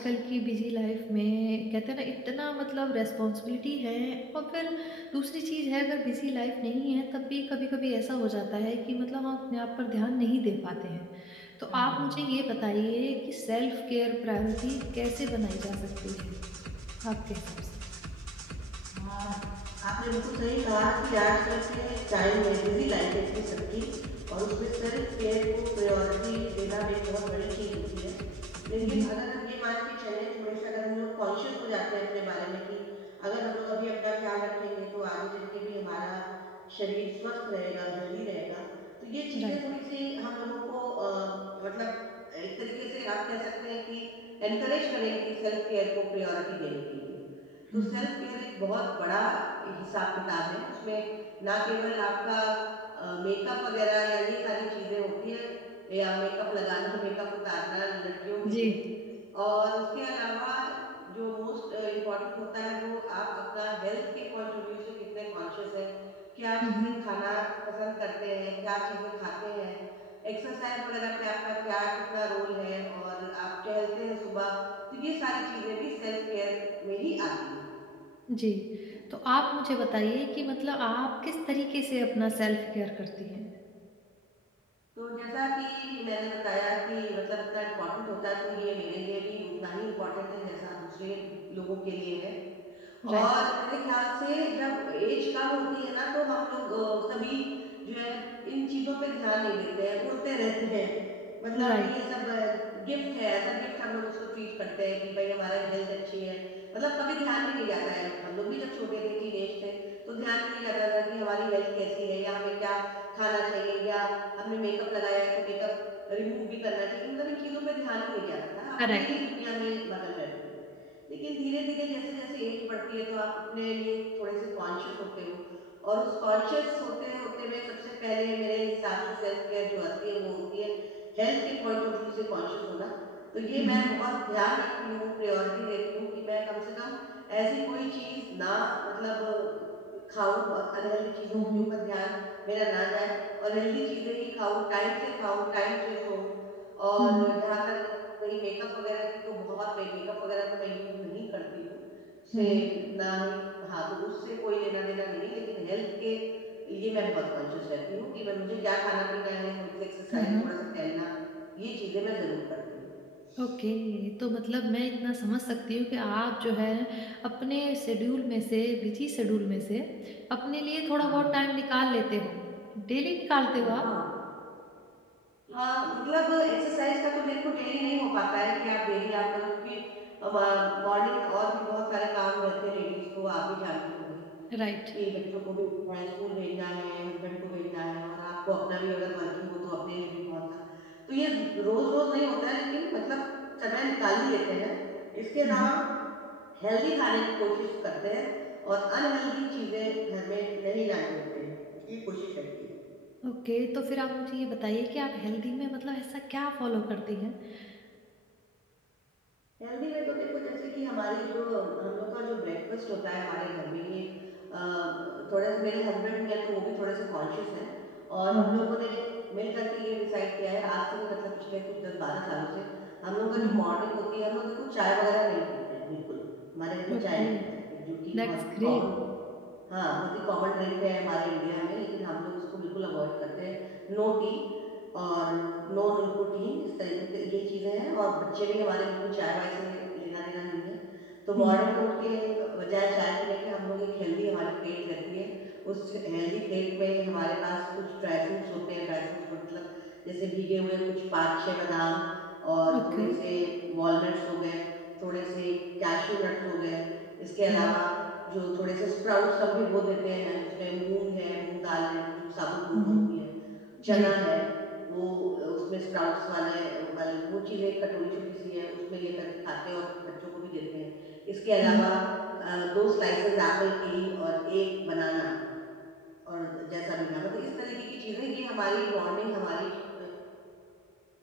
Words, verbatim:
आजकल की busy life में कहते हैं ना इतना मतलब रेस्पॉन्सिबिलिटी है। और फिर दूसरी चीज़ है, अगर बिजी लाइफ नहीं है तब भी कभी कभी ऐसा हो जाता है कि मतलब हम अपने आप पर ध्यान नहीं दे पाते हैं। तो आप मुझे ये बताइए कि सेल्फ केयर प्रायोरिटी कैसे बनाई जा सकती है आपके हिसाब से। हाँ, आपने बिल्कुल सही कहा कि आजकल के टाइम में बिजी लाइफ है इतनी सबकी, और उसमें सेल्फ केयर को प्रायोरिटी देना भी बहुत बड़ी चीज़ होती है। लेकिन जी। अगर हम ये मान के चलें, थोड़े-से अगर हम लोग कॉन्शियस हो जाते हैं अपने बारे में कि अगर हम लोग अभी अपना ख्याल रखेंगे तो आगे चल के भी हमारा शरीर स्वस्थ रहेगा, हेल्दी रहेगा। तो ये चीज़ें राइट। थोड़ी-सी हम लोगों को अ, मतलब एक तरीके से आप कह सकते हैं कि एनकरेज करेंगी सेल्फ केयर को प्रायोरिटी देने के लिए। तो हम्म। सेल्फ केयर एक बहुत बड़ा हिसाब-किताब है। उसमें ना केवल आपका अ, मेकअप वगैरह या ये सारी चीज़ें होती हैं, या मेकअप लगाना, मेकअप उतारना लड़कियों के जी। लिए। और उसके अलावा जो मोस्ट इम्पोर्टेंट होता है वो आप अपना हेल्थ के पॉइंट ऑफ व्यू से कितने कॉन्शियस हैं, क्या चीज़ें हम्म। खाना पसंद करते हैं, क्या चीज़ें खाते हैं, एक्सरसाइज वगैरह पे आपका क्या कितना रोल है, और आप टहलते हैं सुबह। तो ये सारी चीज़ें भी सेल्फ केयर में ही आती हैं। जी। तो आप मुझे बताइए कि मतलब आप किस तरीके से अपना सेल्फ केयर करती हैं। तो जैसा कि मैंने बताया कि मतलब इतना इम्पोर्टेंट होता है, तो ये मेरे लिए भी उतना ही इम्पोर्टेंट है जैसा दूसरे लोगों के लिए है। राइट। और मेरे ख्याल से जब एज कम होती है ना, तो हम लोग अ, सभी जो है इन चीज़ों पे ध्यान नहीं देते हैं, उड़ते रहते हैं। मतलब ये राइट। सब गिफ्ट है, ऐसा गिफ्ट हम लोग उसको ट्रीट करते हैं कि भाई हमारा हेल्थ अच्छी है। मतलब कभी ध्यान भी नहीं जाता है, हम लोग भी जब छोटे थे, टीनेज थे, तो ध्यान भी नहीं जाता था कि हमारी हेल्थ कैसी है या हमें क्या खाना चाहिए, या हमने मेकअप लगाया है तो मेकअप रिमूव भी करना चाहिए। मतलब इन चीज़ों पे ध्यान ही नहीं जाता था, अपने ही करेक्ट। दुनिया में मगन रहते थे। लेकिन धीरे-धीरे जैसे-जैसे एज बढ़ती है, तो आप अपने लिए थोड़े-से कॉन्शियस होते हो, और उस कॉन्शियस होते-होते में सबसे पहले मेरे हिसाब से सेल्फ केयर जो आती है, वो होती है हेल्थ के पॉइंट ऑफ व्यू से कॉन्शियस होना। तो ये मैं हम्म। बहुत ध्यान रखती हूँ, प्रायोरिटी देती हूँ कि मैं कम से कम ऐसी कोई चीज़ ना मतलब अ, खाऊँ, बहुत अनहेल्दी चीज़ों के ऊपर हम्म। ध्यान मेरा ना जाए, और हेल्दी चीज़ें ही खाऊँ, टाइम से खाऊँ, टाइम से सोऊँ। और हम्म। जहाँ तक रही मेकअप वगैरह की, तो बहुत मे मेकअप वगैरह तो मैं यूज़ नहीं करती हूँ। उससे हम्म। इतना ही, हाँ, तो उससे कोई लेना-देना नहीं है, लेकिन हेल्थ के लिए मैं बहुत कॉन्शियस रहती हूँ कि मैं मुझे क्या खाना-पीना है, थोड़ी-सी एक्सरसाइज़, हम्म। थोड़ा-सा टहलना, ये चीज़ें मैं ज़रूर करती हूँ। ओके, तो मतलब मैं इतना समझ सकती हूँ कि आप जो है अपने शेड्यूल में से, बिजी शेड्यूल में से अपने लिए थोड़ा हाँ, बहुत टाइम निकाल लेते हो। डेली निकालते हो आप? हाँ। हाँ, मतलब एक्सरसाइज़ का तो देखो डेली नहीं हो पाता है कि आप डेली आप करो, क्योंकि अ, म मॉर्निंग और भी बहुत सारे काम रहते हैं लेडीज़ को, आप भी जानती होंगी राइट। कि बच्चों को भेजना है, स्कूल भेजना है, हस्बैंड को भेजना है, और आपको अपना भी अगर वर्किंग हो तो अपने लिए भी बहुत सा। तो ये रोज़-रोज़ नहीं होता है, लेकिन मतलब समय निकाल ही लेते हैं। इसके हुँ, हुँ। अलावा हेल्दी खाने की कोशिश करते हैं, और अनहेल्दी चीज़ें घर में नहीं लाने देते हैं, ये कोशिश रहती है। ओके, तो फिर आप मुझे ये बताइए कि आप हेल्दी में मतलब ऐसा क्या फ़ॉलो करती हैं? हेल्दी में तो देखो, जैसे कि हमारी जो हम लोग का जो ब्रेकफास्ट होता है हमारे घर में, ये अ, थोड़े से मेरे हस्बैंड भी हैं, तो वो भी थोड़े से कॉन्शियस हैं, और हुँ, हम हुँ। लोगों ने मिल करके ये डिसाइड किया है आज से नहीं, मतलब पिछले कुछ दस बारह सालों से हम लोगों का हुँ, जो हुँ। मॉर्निंग होती है, हम लोग देखो चाय वगैरह नहीं पीते हैं बिल्कुल भी। हमारे घर में चाय ओके, नहीं पिया जाती, जो कि बहुत दैट्स ग्रेट। कॉमन, हाँ, बहुत ही कॉमन ड्रिंक है हमारे इंडिया में, लेकिन हम लोग उसको बिल्कुल अवॉइड करते हैं। नो टी, और नो निकोटीन, इस तरीके के ये चीज़ें हैं, और बच्चे भी हमारे बिल्कुल चाय-वाय से लेना-देना नहीं है। तो हुँ, हुँ। मॉर्निंग में उठ के बजाय चाय पीने के हम लोग एक हेल्दी हमारी प्लेट रहती है। उस हेल्दी प्लेट में हमारे पास कुछ ड्राई फ्रूट्स होते हैं, ड्राई फ्रूट्स मतलब जैसे भीगे हुए कुछ पाँच छह बादाम, और ओके। थोड़े से वॉलनट्स हो गए, थोड़े से कैश्यू नट्स हो गए। इसके हुँ, हुँ। अलावा जो थोड़े से स्प्राउट्स हम भिगो देते हैं, उसमें मूँग है, मूँग दाल है, जो साबुत हुँ, मूँग होती है, हुँ। चना जी। है, वो अ, उसमें स्प्राउट्स वाले वाले वो चीज़ें एक कटोरी छोटी-सी है, उसमें लेकर के खाते हैं और बच्चों को भी देते हैं। इसके हुँ, अलावा हुँ। अ, दो स्लाइसेस एप्पल की, और एक बनाना, और जैसा भी खाना, तो इस तरीके की चीज़ें, ये हमारी मॉर्निंग हमारी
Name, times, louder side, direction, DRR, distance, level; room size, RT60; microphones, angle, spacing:
voice 1, 0.0-16.3 17.0-17.7 28.8-29.1 39.3-39.6 47.7-48.1 58.4-58.8 66.6-66.9 78.3-83.5 93.0-93.3 101.6-101.9 118.8-119.0 133.6-133.9 141.3-141.7 147.0-147.3 152.3-152.7 160.1-160.5 163.4-172.4 172.7-173.8 184.5-185.0 195.4-195.7 203.2-207.8 218.3-218.6 223.4-223.7 226.9-227.4 228.1-228.8 241.4-241.6 252.7-253.2 257.5-257.7 262.7-263.1 263.9-264.1 271.6-271.9, equal, ahead, -2 dB, 0.7 m, -31 dB
voice 2, 11.7-12.1 18.9-19.4 19.8-28.1 28.7-36.3 36.7-38.6 39.0-41.9 42.3-44.1 44.4-47.2 47.7-51.1 51.4-52.6 52.9-55.6 55.9-58.8 59.3-65.9 66.3-69.8 70.2-74.5 74.9-77.6 85.0-92.3 92.7-100.9 101.4-115.7 116.1-120.6 121.1-125.4 125.8-132.9 133.3-136.9 137.3-142.1 142.4-143.1 143.4-146.3 146.8-151.8 152.2-156.2 156.6-161.1 161.6-162.9 163.3-163.5 171.0-171.3 173.6-174.1 175.5-184.2 184.9-193.2 193.6-194.8 195.1-195.8 196.5-198.3 198.6-202.7 209.6-217.7 218.1-219.0 219.3-226.2 226.5-227.3 227.7-228.9 229.7-234.5 234.9-254.6 255.0-256.8 257.2-257.9 258.3-263.3 263.8-264.4 264.8-269.9 270.2-272.0 272.3-275.3 276.2-280.1, right 1 dB, 30° right, -8 dB, 1.7 m, -31 dB
sound 1, 14.4-29.1, right 2 dB, 80° right, 0.8 m, -41 dB
14.5 x 8.3 x 3.5 m, 2.6 s
head